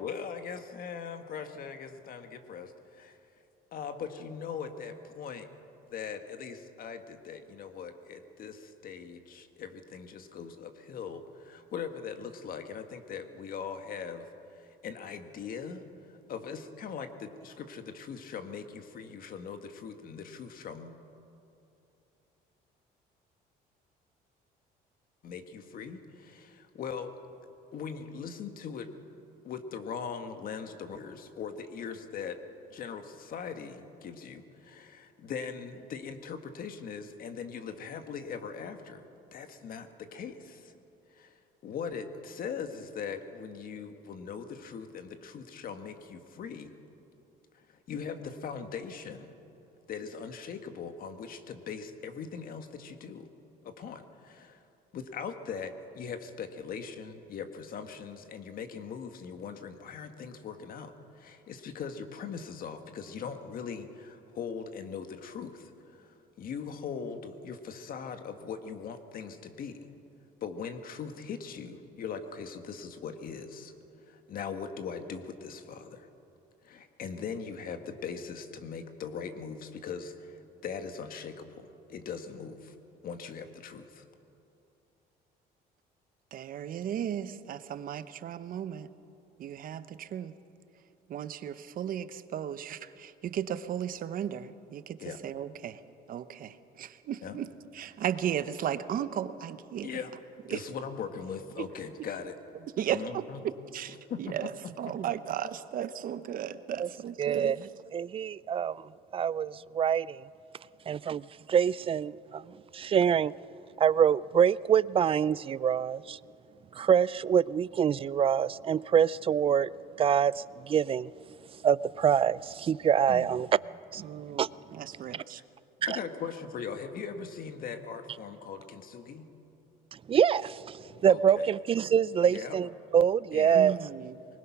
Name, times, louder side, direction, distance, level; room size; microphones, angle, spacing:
voice 1, 0.0-3.2 3.7-5.5 5.9-14.3 14.6-20.9 25.2-27.2 27.7-28.9 29.4-32.4 32.7-39.0 39.3-40.7 41.1-46.7 47.7-49.3 49.9-53.3 53.6-54.6 54.9-69.8 70.4-73.7 74.0-76.1 76.6-82.7 83.0-84.0 95.0-95.2 97.2-97.4 99.8-100.1 100.4-102.3 102.9-103.4 104.1-104.5 123.1-123.3 125.9-129.3 131.1-131.5 132.3-132.6 133.3-133.6, left 6 dB, 55° left, 1.6 m, -40 dB
voice 2, 86.3-88.9 89.4-90.3 91.1-95.8 96.1-97.5 97.7-100.0 100.5-100.6 101.6-101.7 102.8-103.2 103.7-107.6 124.0-125.4 133.5-134.2, right 10 dB, 55° right, 1.0 m, -35 dB
voice 3, 107.2-107.6 107.9-108.8 109.1-110.2 110.9-112.4 112.7-113.3 113.8-116.2 116.7-119.7 120.0-121.1 121.6-123.5 123.9-124.0 124.4-124.5 130.1-133.7, right 8 dB, 35° right, 0.4 m, -25 dB
23.5 x 20.5 x 6.0 m
cardioid pair, 110°, 17 cm